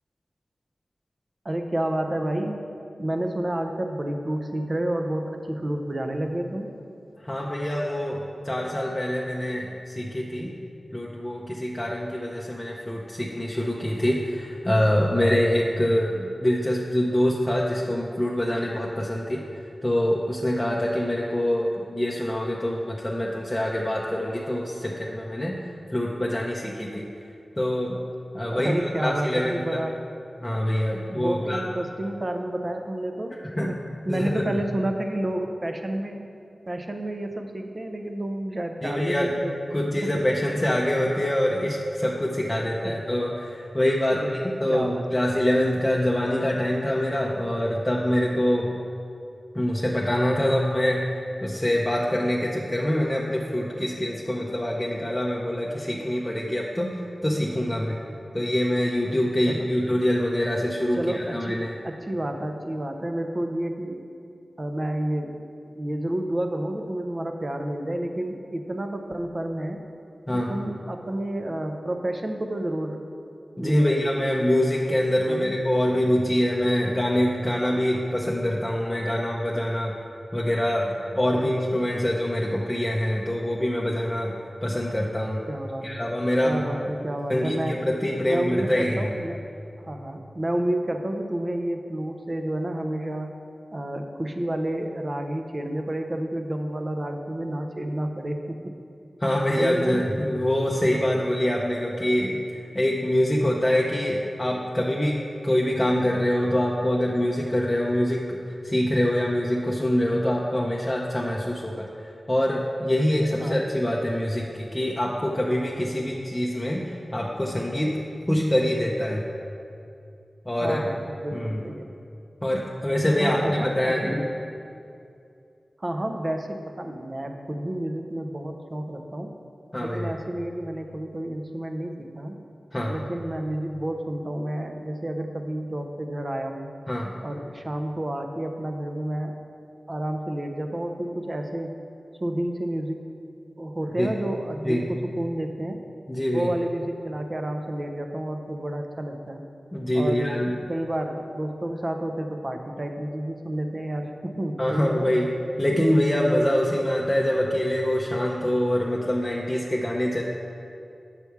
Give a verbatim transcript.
अरे क्या बात है भाई। मैंने सुना है आजकल बड़ी फ्लूट सीख रहे हो और बहुत अच्छी फ्लूट बजाने लगे हो तुम। हाँ भैया, वो चार साल पहले मैंने सीखी थी फ्लूट। वो किसी कारण की वजह से मैंने फ्लूट सीखनी शुरू की थी। अ, मेरे एक दिलचस्प जो दोस्त था जिसको फ्लूट बजाने बहुत पसंद थी, तो उसने कहा था कि मेरे को ये सुनाओगे तो मतलब मैं तुमसे आगे बात करूंगी, तो उस चक्कर में मैंने फ्लूट बजानी सीखी थी। तो अ, वही अरे था क्या क्लास बात है भाई, इलेवेंथ बड़ा तक। हाँ भैया, वो बहुत क्लास। इंटरेस्टिंग कारण बताया तुमने तो। मैंने तो पहले सुना था कि लोग पैशन में पैशन में ये सब सीखते हैं, लेकिन तुम शायद नहीं आगे भैया, देख रहे कुछ चीजें हो। पैशन से आगे होती है और इश्क सब कुछ सिखा देता है, तो वही बात थी। तो क्या बात है। क्लास इलेवेंथ का जवानी का टाइम था मेरा, और तब मेरे को मुझसे पटाना था। तब मैं उससे बात करने के चक्कर में मैंने अपने फ्लूट की स्किल्स को मतलब आगे निकाला। मैं बोला कि सीखनी पड़ेगी अब तो तो सीखूंगा मैं। तो ये मैं यूट्यूब के चलो ट्यूटोरियल वगैरह से शुरू चलो, किया था अच्छी मैंने। अच्छी बात है, अच्छी बात है। मेरे को ये कि अ, मैं ये ये जरूर दुआ करूंगा कि तुम्हें तुम्हारा प्यार मिल जाए, लेकिन इतना तो कंफर्म है कि तुम हाँ अपने प्रोफेशन को तो जरूर जी ये भैया, मैं म्यूजिक के अंदर में मेरे को और भी रुचि है। मैं गाने गाना भी पसंद करता हूँ। मैं गाना बजाना वगैरह और भी इंस्ट्रूमेंट्स है जो मेरे को प्रिय हैं, तो वो भी मैं बजाना पसंद करता हूँ। क्या बात इसके अलावा मेरा क्या बात है, क्या बात है। संगीत मैं के प्रति मैं प्रेम उम्मीद बढ़ता ही करता है। हूँ मैं हाँ हाँ, मैं उम्मीद करता हूँ कि तुम्हें ये फ्लूट से जो है ना हमेशा अ, खुशी वाले राग ही छेड़ने पड़े, कभी कोई गम वाला राग तुम्हें ना छेड़ना पड़े। हाँ भैया, ठीक है ना। ज- वो सही बात बोली आपने, क्योंकि एक म्यूजिक होता है कि आप कभी भी कोई भी काम कर रहे हो, तो आपको अगर म्यूजिक कर रहे हो, म्यूजिक सीख रहे हो या म्यूजिक को सुन रहे हो, तो आपको हमेशा अच्छा महसूस होगा। और यही एक सबसे हाँ अच्छी बात है म्यूजिक की, कि आपको कभी भी किसी भी चीज में आपको संगीत खुश कर ही देता है। और हाँ हाँ हाँ, बिल्कुल हम्म सही है। और वैसे भी तो आपने अच्छा बताया ना। ये हाँ हाँ, वैसे पता मैं खुद भी म्यूजिक में बहुत शौक रखता हूँ, हाँ लेकिन भैया। ऐसे नहीं है कि मैंने कभी कोई इंस्ट्रूमेंट नहीं सीखा है। हाँ लेकिन मैं म्यूजिक बहुत सुनता हूँ। मैं जैसे अगर कभी जॉब से घर आया हूँ हाँ और शाम को आके अपना घर में मैं आराम से लेट जाता हूँ, और फिर कुछ ऐसे सूदिंग से म्यूजिक होते हैं जी ना जो जी दिल को सुकून देते हैं, जी वो भैया। वाले म्यूजिक चला के आराम से लेट जाता हूँ और फिर बड़ा अच्छा लगता है। जी और भैया। कई बार दोस्तों के साथ होते हैं तो पार्टी टाइप म्यूजिक भी सुन लेते हैं यार। हाँ हाँ सही है ना। वही। लेकिन भैया, मजा उसी में आता है जब अकेले हो, शांत हो और मतलब नाइन्टीज के गाने चले।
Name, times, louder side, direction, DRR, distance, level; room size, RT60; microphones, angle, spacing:
voice 1, 1.4-2.7 3.0-6.8 28.4-30.0 31.1-33.8 34.1-36.2 36.7-39.6 40.0-40.1 42.8-42.9 44.1-44.4 44.7-45.0 59.5-59.7 61.0-64.0 64.6-65.3 65.8-69.8 70.3-73.0 73.6-74.1 75.3-75.6 81.3-81.5 85.5-86.0 86.4-87.8 88.3-89.4 89.8-93.3 93.7-98.7 99.6-100.0 113.4-113.6 120.6-121.9 123.2-124.2 125.8-129.3 129.8-132.4 132.9-136.7 137.2-139.3 139.9-141.8 142.2-143.0 143.6-145.8 146.3-149.4 149.9-150.4 150.7-155.1, right 1 dB, 35° right, 5 dB, 0.6 m, -30 dB
voice 2, 7.2-10.5 10.9-25.6 25.9-27.1 27.6-28.0 28.3-29.8 30.4-31.6 33.4-33.7 34.1-34.6 38.8-39.3 39.7-48.7 49.5-51.0 51.4-58.0 58.3-61.7 70.3-70.5 73.6-80.0 80.3-84.4 84.6-85.4 85.8-86.7 87.3-89.1 99.2-102.4 102.7-108.4 108.6-118.0 118.3-119.2 120.5-120.9 121.3-121.6 122.4-124.2 129.7-130.1 132.7-133.0 136.9-137.1 144.0-144.1 144.6-144.9 146.1-146.5 149.7-150.5 154.6-155.3 155.6-160.2, left 1 dB, 15° left, -3 dB, 0.6 m, -25 dB
6.8 x 5.8 x 4.6 m, 2.5 s
wide cardioid pair, 70°, 0 cm